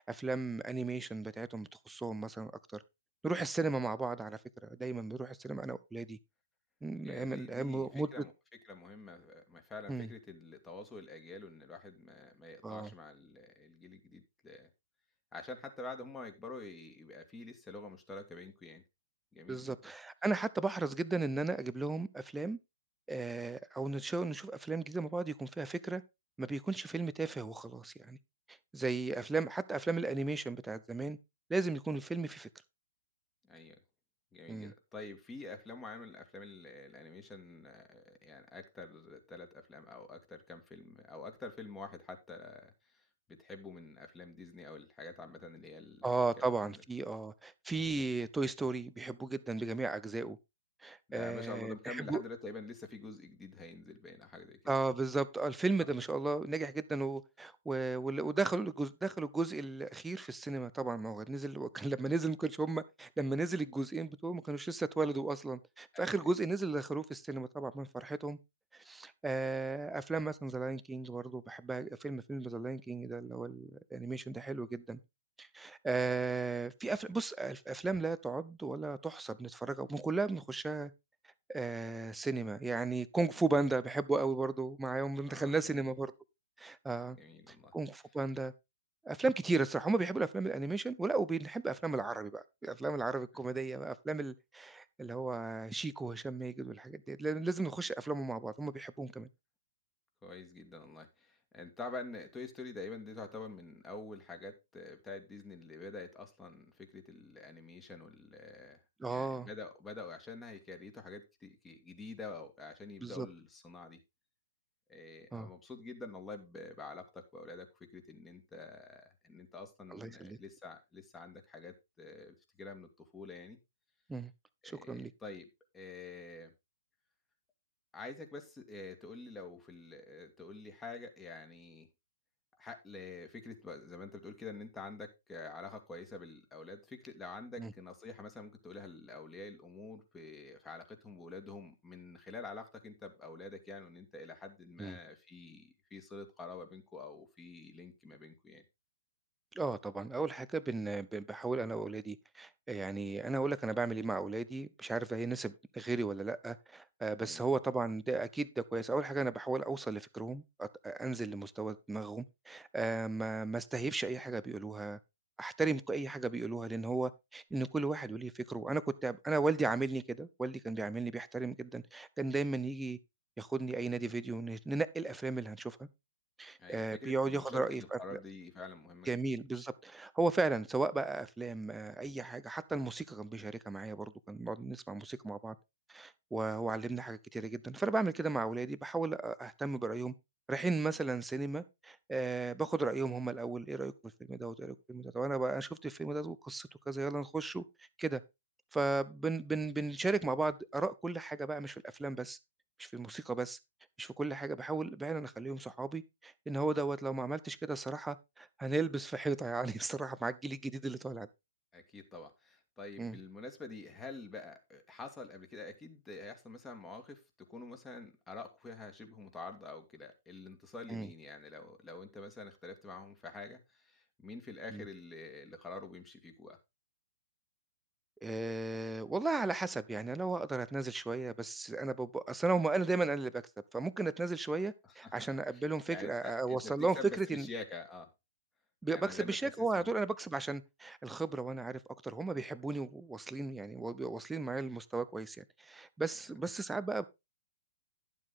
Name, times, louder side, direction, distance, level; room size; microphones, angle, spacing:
voice 1, 0.0-2.8 3.2-6.2 6.8-8.1 9.9-10.1 12.6-12.9 19.5-22.6 23.1-26.0 26.4-28.2 28.7-31.2 31.5-32.5 34.5-34.7 46.0-50.4 50.8-52.2 54.7-68.4 68.7-75.0 75.4-80.9 81.5-86.1 86.6-87.2 87.5-88.5 89.0-99.3 109.0-109.5 113.0-113.3 115.3-115.5 119.9-120.4 124.1-124.3 124.9-125.1 137.6-137.7 144.8-145.0 149.6-165.0 165.4-173.0 173.4-175.9 176.4-178.2 179.1-185.5 185.9-190.1 190.5-193.9 194.3-197.6 198.0-198.2 198.7-202.4 202.8-203.6 204.0-211.3 213.0-213.2 220.9-221.1 224.7-224.8 228.2-233.4 233.7-237.5 238.8-247.0, right 3 dB, 5° right, 0.7 m, -35 dB
voice 2, 7.0-8.3 8.6-14.7 15.3-18.8 19.3-19.8 33.4-33.8 34.3-46.2 51.1-54.6 65.9-66.2 85.3-85.9 87.1-87.7 93.3-93.4 100.2-108.8 109.1-114.0 114.9-123.6 124.6-125.5 125.7-126.5 127.9-131.9 132.6-148.6 157.2-157.4 176.6-179.2 179.5-179.6 211.7-217.2 217.5-226.6 234.8-238.1 238.9-239.9 246.0-246.1, left 3 dB, 10° left, 2.2 m, -48 dB
11.0 x 7.4 x 3.8 m
hypercardioid pair, 125°, 0 cm